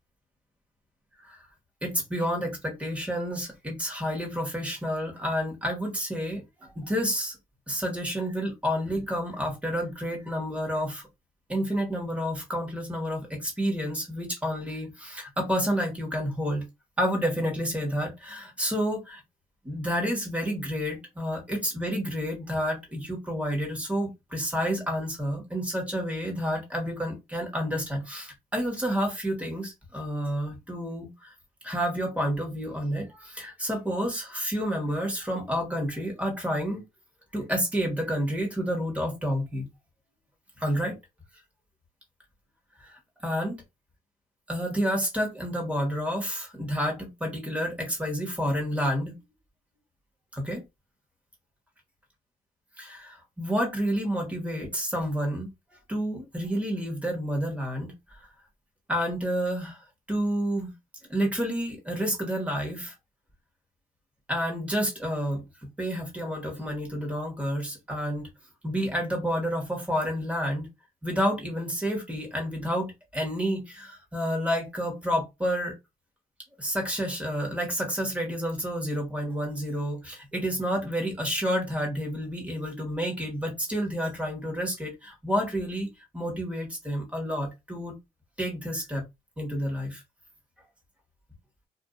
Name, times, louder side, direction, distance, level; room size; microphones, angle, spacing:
voice 1, 1.8-7.4 7.7-11.0 11.5-16.6 17.0-19.2 19.6-31.3 31.6-36.8 37.3-39.7 40.6-41.0 42.8-43.6 44.5-49.2 50.3-50.6 52.8-55.5 55.9-58.2 58.9-59.8 60.1-60.7 61.1-62.9 64.3-68.3 68.6-70.7 71.0-75.7 76.6-85.9 86.1-88.0 88.4-89.1 89.4-90.0, equal, 5° right, 1.2 m, -30 dB
2.5 x 2.4 x 2.4 m
cardioid pair, 110°, 17 cm